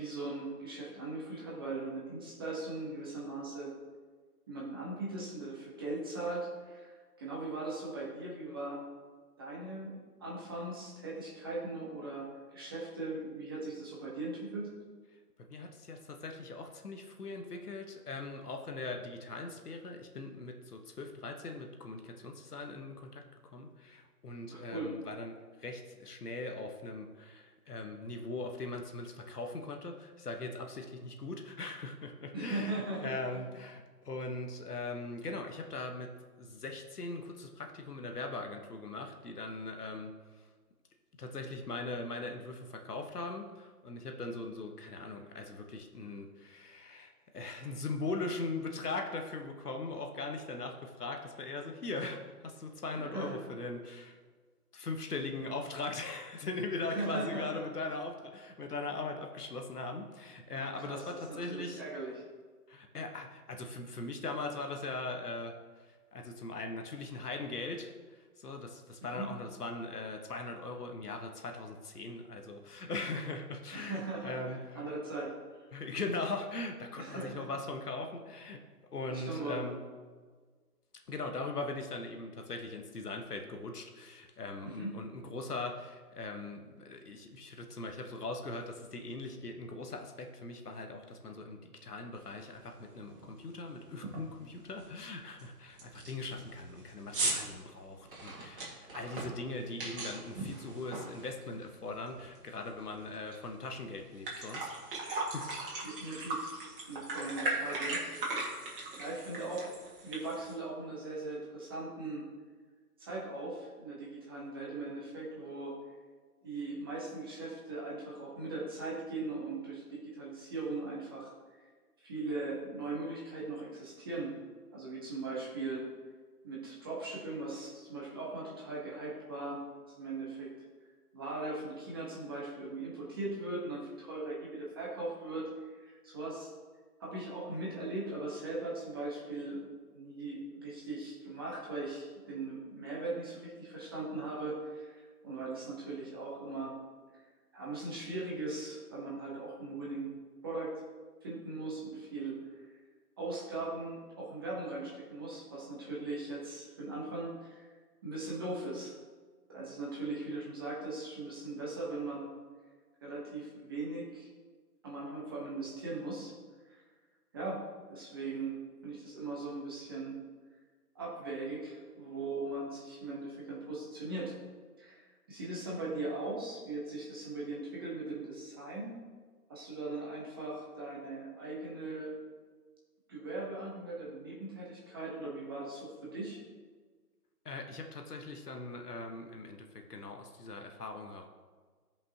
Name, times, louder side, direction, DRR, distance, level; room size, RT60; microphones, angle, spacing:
voice 1, 0.0-3.7 4.5-8.8 9.4-9.9 10.2-14.7 24.5-25.0 32.3-33.4 52.9-53.4 56.8-57.6 60.5-62.1 69.1-69.3 73.7-75.3 77.0-77.5 79.1-79.6 84.6-85.0 105.8-106.5 106.9-108.0 108.5-109.7 110.0-112.2 113.0-115.8 116.4-121.6 122.0-124.3 124.7-125.8 126.4-129.6 130.0-130.5 131.1-136.5 137.0-139.6 139.9-146.7 147.1-147.2 147.5-150.1 150.4-150.8 151.2-152.8 153.2-157.7 158.0-158.9 159.5-162.3 163.0-164.3 164.8-166.3 166.7-166.8 167.3-167.6 167.9-168.5 168.8-170.1 170.9-174.3 174.8-175.0 175.3-178.9 179.5-182.2 183.1-186.4, right 2 dB, 15° right, -5 dB, 0.9 m, -39 dB
voice 2, 15.4-40.2 41.2-54.2 54.7-61.8 62.7-74.9 75.7-78.6 78.9-79.8 81.1-105.9 187.4-191.3, left 3 dB, 70° left, 4 dB, 1.2 m, -40 dB
sound 1, 92.4-92.5 92.9-93.2 93.5-93.6 94.0-94.4 94.8-94.9 95.4-95.5 95.8-101.7 102.1-103.4 103.7-103.8 104.1-110.5, right 2 dB, 35° right, 1.9 m, -38 dB
15.5 x 5.3 x 2.8 m, 1.5 s
figure-of-eight pair, 150°, 47 cm